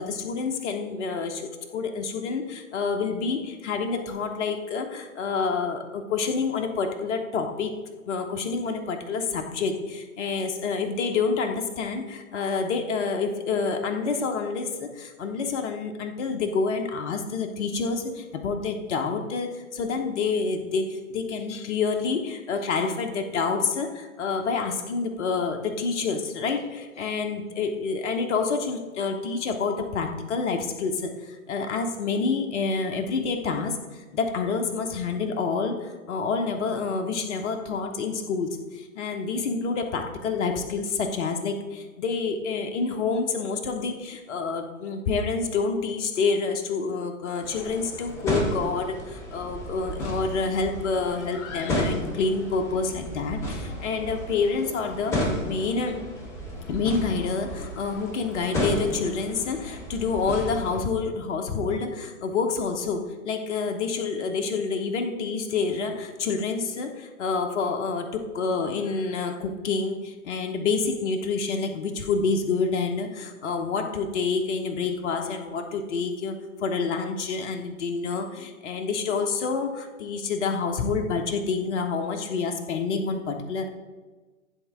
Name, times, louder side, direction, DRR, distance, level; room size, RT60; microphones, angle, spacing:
voice 1, 0.0-7.7 8.1-56.0 56.7-83.7, left 4 dB, 55° left, 4 dB, 0.9 m, -28 dB
sound 1, 47.4-60.8, left 1 dB, 5° left, 0.4 m, -32 dB
9.8 x 3.6 x 4.6 m, 1.3 s
figure-of-eight pair, 125°, 42 cm